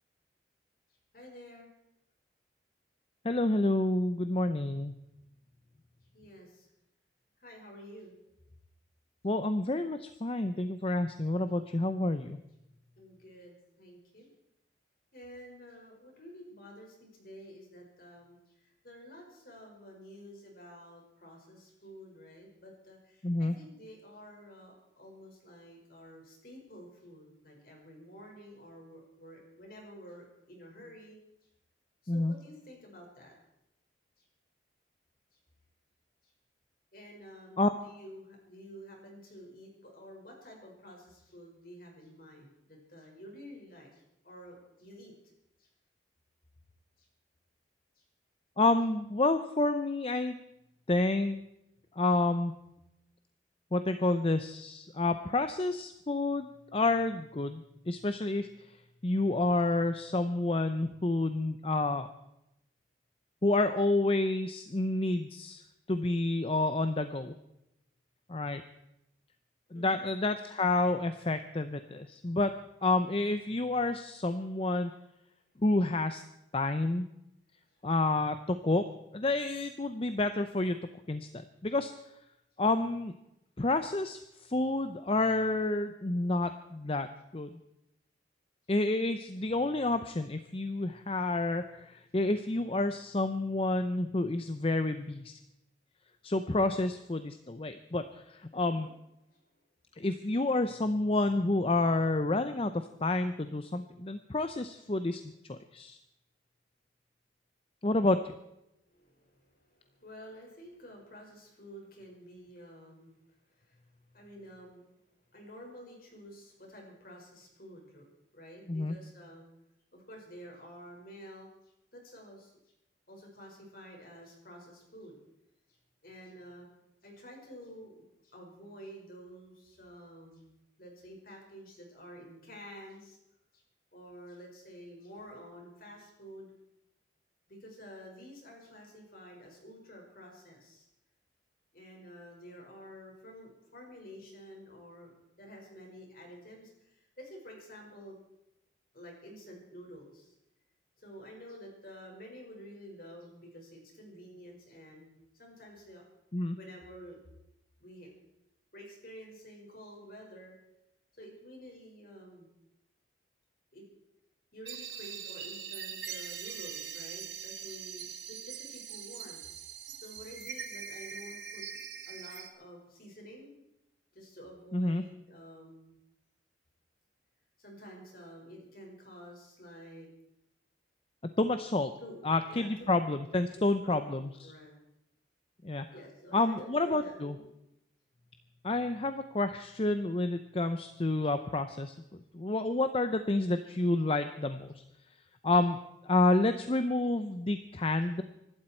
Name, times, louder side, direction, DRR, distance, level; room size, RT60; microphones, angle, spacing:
voice 1, 1.1-1.7 6.1-6.7 7.4-8.1 13.0-14.3 15.1-31.2 32.0-33.3 34.2-34.3 36.9-45.1 45.6-45.7 47.0-47.1 48.0-48.1 69.7-70.0 77.7-77.8 98.6-98.9 99.3-99.5 108.9-113.1 113.5-113.8 114.1-114.8 115.3-118.1 118.3-119.4 119.9-121.5 121.9-122.6 123.1-125.2 126.0-126.7 127.0-133.2 133.5-133.6 133.9-136.6 137.5-140.9 141.7-148.2 148.9-150.3 151.0-156.1 156.6-157.2 157.8-158.1 158.7-160.5 161.2-162.5 163.7-163.8 164.5-169.4 170.0-171.7 172.1-173.5 174.1-176.0 177.6-180.1 182.0-182.7 183.3-183.4 183.8-184.7 185.9-187.5, equal, 50° left, 0 dB, 5.3 m, -50 dB
voice 2, 3.2-4.9 9.2-12.4 23.2-23.6 32.1-32.3 37.6-37.7 48.6-50.4 50.9-51.4 52.0-52.5 53.7-58.5 59.0-62.1 63.4-65.6 65.9-67.3 68.3-68.6 69.7-72.5 72.8-74.9 75.6-76.2 76.5-77.1 77.8-78.9 79.1-80.8 81.1-81.9 82.6-83.1 83.6-87.1 87.3-87.5 88.7-95.4 96.2-98.9 100.0-102.7 103.0-105.2 105.5-106.0 107.8-108.2 118.7-119.0 156.3-156.6 174.7-175.0 181.4-181.9 182.2-184.5 185.6-185.9 186.3-187.4 188.6-194.8 195.4-195.8 196.0-198.2, left 2 dB, 30° left, 10 dB, 0.6 m, -29 dB
sound 1, 164.6-172.5, right 8 dB, 75° right, 1.8 m, -42 dB
24.5 x 12.0 x 4.5 m, 0.88 s
head